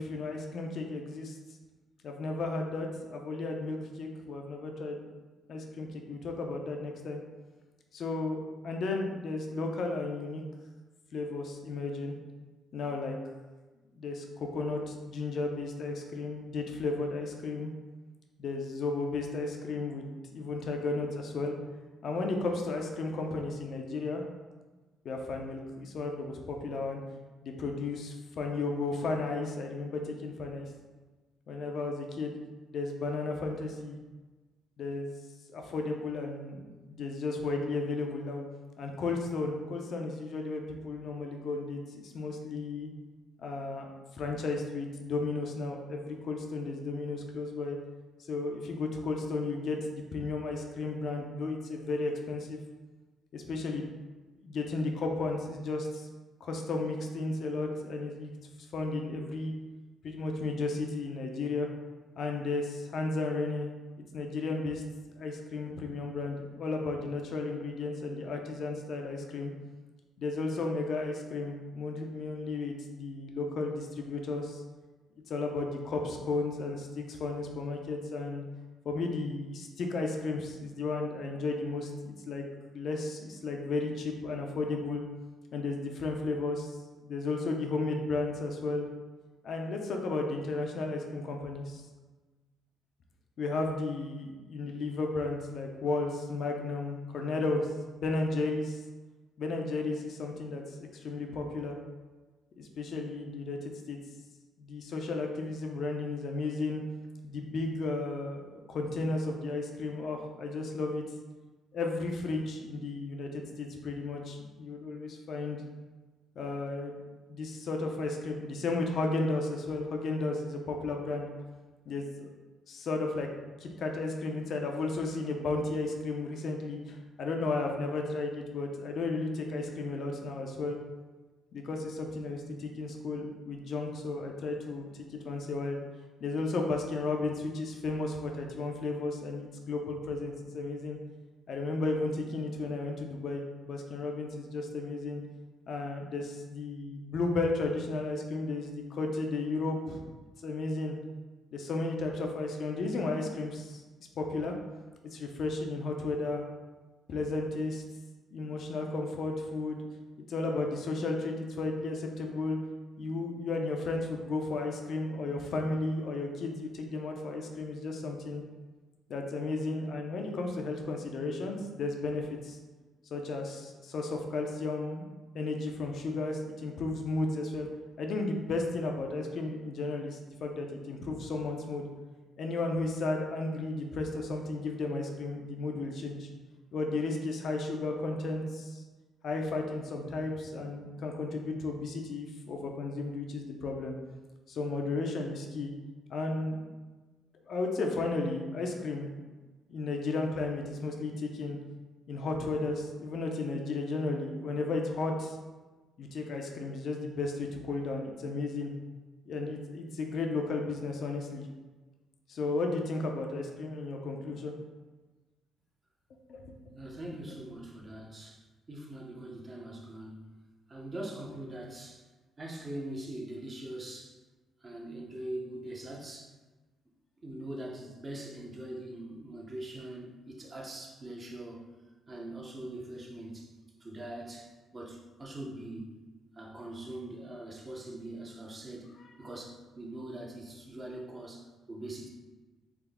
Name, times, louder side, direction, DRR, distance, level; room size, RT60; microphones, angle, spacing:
voice 1, 0.0-1.4 2.0-5.0 5.5-7.2 7.9-10.4 11.1-12.1 12.7-13.2 13.9-17.7 18.4-20.0 20.3-21.6 22.0-24.2 25.0-27.0 27.4-30.7 31.5-32.4 32.7-34.0 34.8-35.1 35.5-38.4 38.8-42.9 43.4-47.8 48.2-52.6 53.3-53.9 54.4-56.1 56.4-58.3 58.7-59.5 60.0-61.7 62.2-63.7 64.1-64.8 65.2-69.5 70.2-74.6 75.3-78.4 78.9-82.4 82.7-85.0 85.5-88.9 89.4-91.9 93.4-98.8 99.4-101.8 102.6-104.0 104.6-106.8 107.2-111.0 111.7-115.6 116.4-117.0 117.3-121.3 121.9-122.3 122.7-123.3 123.6-130.8 131.5-134.9 135.2-135.8 136.2-141.0 141.5-145.2 145.7-150.0 150.4-151.0 151.5-153.8 154.2-154.5 155.1-156.4 157.1-157.8 158.3-159.8 160.3-162.6 163.0-168.4 169.1-172.6 173.1-175.1 175.3-177.7 178.0-181.9 182.4-186.3 186.7-188.8 189.2-193.9 194.5-195.7 196.1-196.6 197.4-199.1 199.7-201.6 202.1-205.4 206.0-208.7 209.3-211.5 212.3-214.5 216.3-216.7, left 3 dB, 65° left, 2 dB, 0.4 m, -34 dB
voice 2, 216.8-220.4 220.7-222.1 222.4-224.2 224.6-226.3 227.2-231.6 232.1-233.5 233.8-236.0 236.3-242.1, right 1 dB, 35° right, -1 dB, 0.6 m, -42 dB
3.4 x 2.0 x 3.4 m, 1.2 s
cardioid pair, 90°, 0 cm